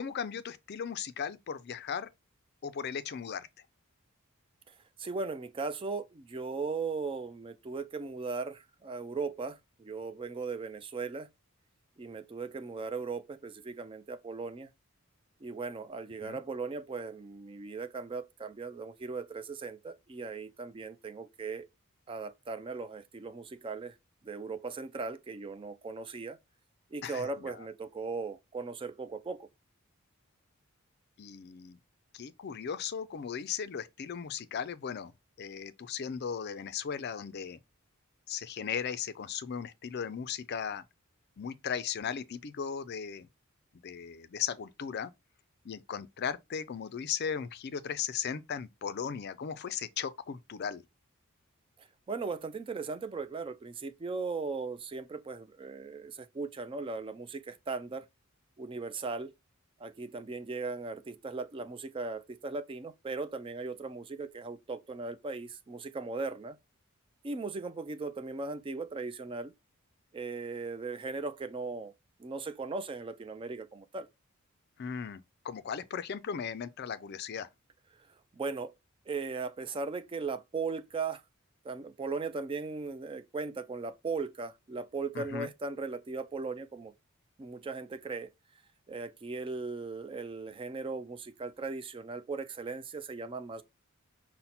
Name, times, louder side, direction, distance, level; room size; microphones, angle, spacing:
voice 1, 0.0-2.1 2.6-3.5 16.2-16.4 27.0-27.7 31.2-31.8 32.1-35.1 35.4-37.6 38.3-40.8 41.4-43.3 43.8-45.1 45.6-50.8 74.8-77.5 85.1-85.5, left 7 dB, 50° left, 0.4 m, -37 dB
voice 2, 4.7-11.3 12.0-14.7 15.4-21.7 22.1-23.9 24.2-26.4 26.9-29.5 51.8-58.0 58.6-59.3 59.8-66.6 67.2-69.5 70.1-71.9 72.2-74.1 78.3-78.7 79.1-81.2 81.6-86.9 87.4-88.3 88.9-93.6, right 4 dB, 25° right, 0.3 m, -38 dB
5.6 x 2.1 x 4.1 m
head